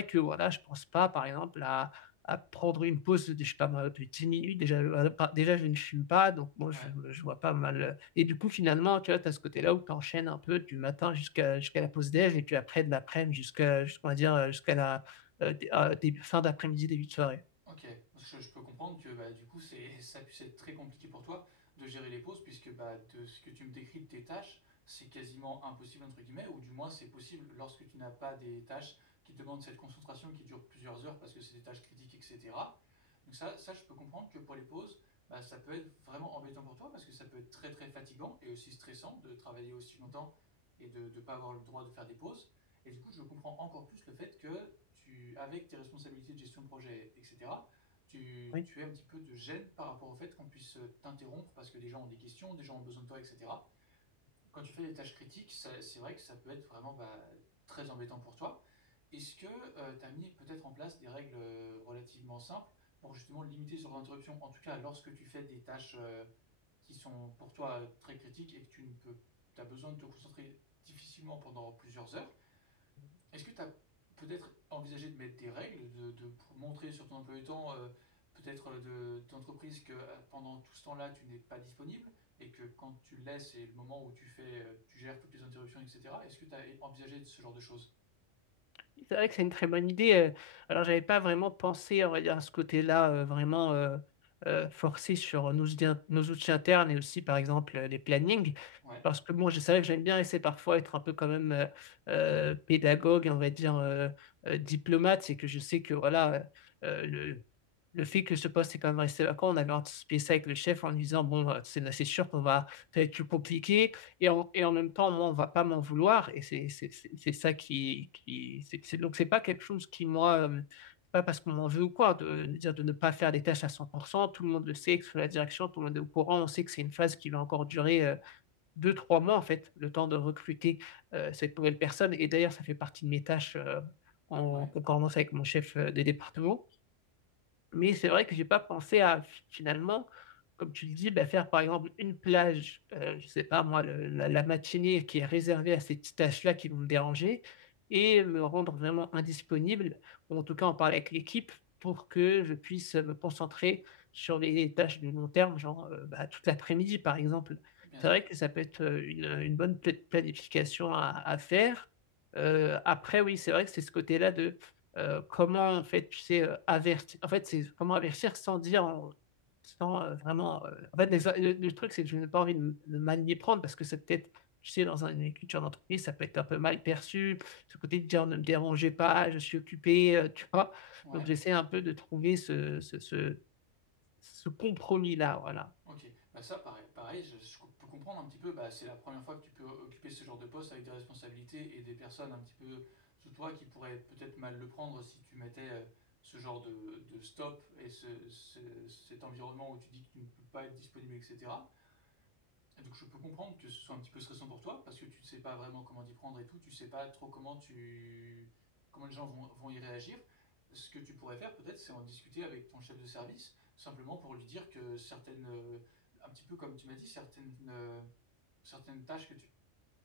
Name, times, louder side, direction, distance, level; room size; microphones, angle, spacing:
voice 1, 0.0-17.4 48.5-48.6 89.0-94.0 94.5-98.8 99.0-106.5 106.8-107.4 107.9-128.4 128.8-133.9 134.3-136.6 137.7-140.2 140.6-147.6 147.9-151.6 151.8-157.6 158.0-161.8 162.3-164.7 165.0-169.1 169.8-174.2 174.6-177.6 177.9-183.4 184.3-185.7, left 11 dB, 75° left, 1.0 m, -31 dB
voice 2, 17.7-35.0 35.3-40.3 40.8-42.4 42.8-54.0 54.5-57.4 57.7-62.7 63.0-66.3 66.8-69.2 69.6-70.5 70.8-72.7 73.3-73.7 74.2-82.1 82.4-87.9 98.8-99.1 134.5-134.7 157.8-158.1 181.0-181.3 185.8-195.9 196.2-202.1 202.8-208.5 208.9-218.1 218.6-219.4, left 1 dB, 70° right, 5.5 m, -49 dB
7.3 x 4.7 x 5.8 m
omnidirectional pair, 1.3 m